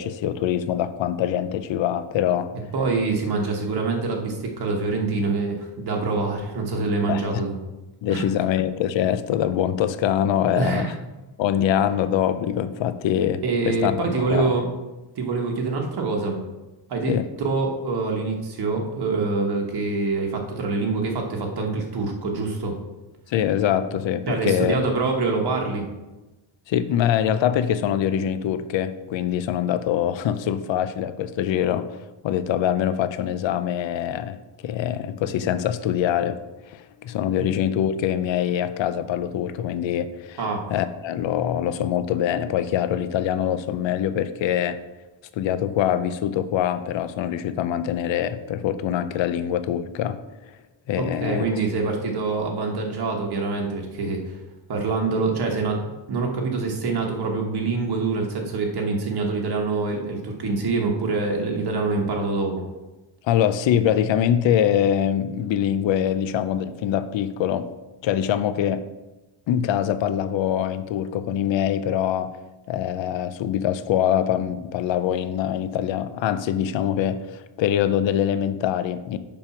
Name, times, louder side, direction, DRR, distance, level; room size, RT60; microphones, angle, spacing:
voice 1, 0.0-2.5 7.1-7.4 8.0-11.0 11.4-14.6 17.1-17.3 23.3-24.7 26.7-32.0 32.2-36.4 36.7-40.4 40.7-44.8 45.3-50.2 50.9-51.4 63.2-67.7 68.0-68.8 69.5-72.3 72.7-79.2, left 10 dB, 70° left, 12 dB, 0.6 m, -24 dB
voice 2, 2.7-7.6 8.1-8.3 10.6-10.9 13.4-14.7 15.2-16.4 16.9-17.1 17.4-22.8 24.3-25.9 37.4-37.5 40.4-40.6 51.0-54.4 54.7-55.8 56.1-62.6, right 3 dB, 55° right, 1 dB, 1.2 m, -25 dB
7.0 x 5.3 x 5.8 m, 1.1 s
wide cardioid pair, 175°, 47 cm